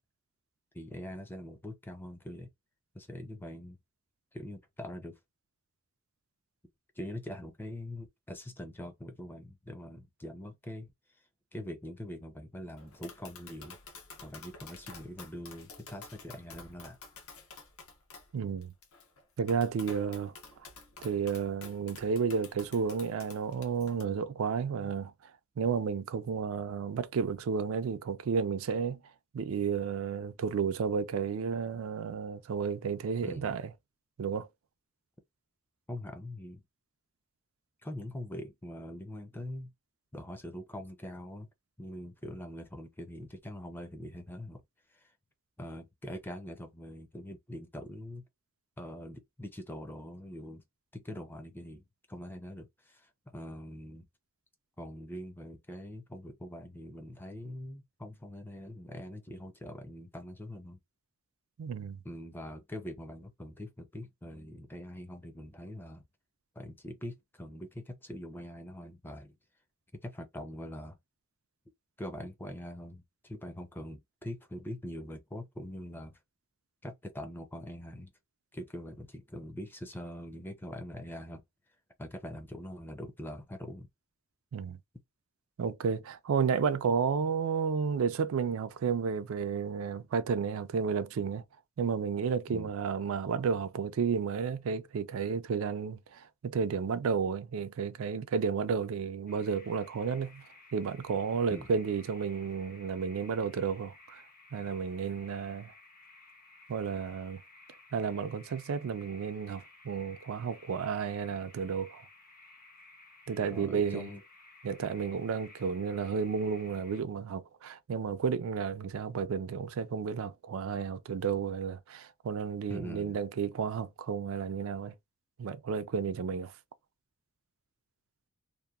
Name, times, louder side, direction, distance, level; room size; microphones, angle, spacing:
voice 1, 0.7-2.5 2.9-3.8 4.3-5.2 7.0-10.9 11.5-13.8 14.2-17.0 33.2-33.6 35.9-36.6 37.8-39.7 40.1-41.5 41.8-44.6 44.9-45.1 45.6-48.2 48.8-50.6 50.9-54.0 54.8-60.8 62.0-66.0 66.6-69.4 69.9-71.0 72.0-76.2 76.8-78.1 78.5-81.4 82.0-83.9 92.5-92.7 101.5-101.7 113.4-114.2 122.7-123.2, left 1 dB, 10° left, 0.4 m, -43 dB
Tap, 12.8-24.0, left 4 dB, 75° left, 0.7 m, -51 dB
voice 2, 18.3-18.7 19.4-20.3 21.0-25.3 25.6-29.0 29.3-33.7 34.2-34.5 61.6-62.0 84.5-84.8 85.6-91.4 91.8-100.4 100.7-104.2 104.5-105.7 106.7-107.4 107.9-112.0 113.3-114.1 114.6-124.9 125.4-126.5, right 6 dB, 70° right, 0.3 m, -32 dB
sound 1, 99.3-117.0, left 2 dB, 40° left, 0.7 m, -56 dB
2.8 x 2.1 x 2.3 m
head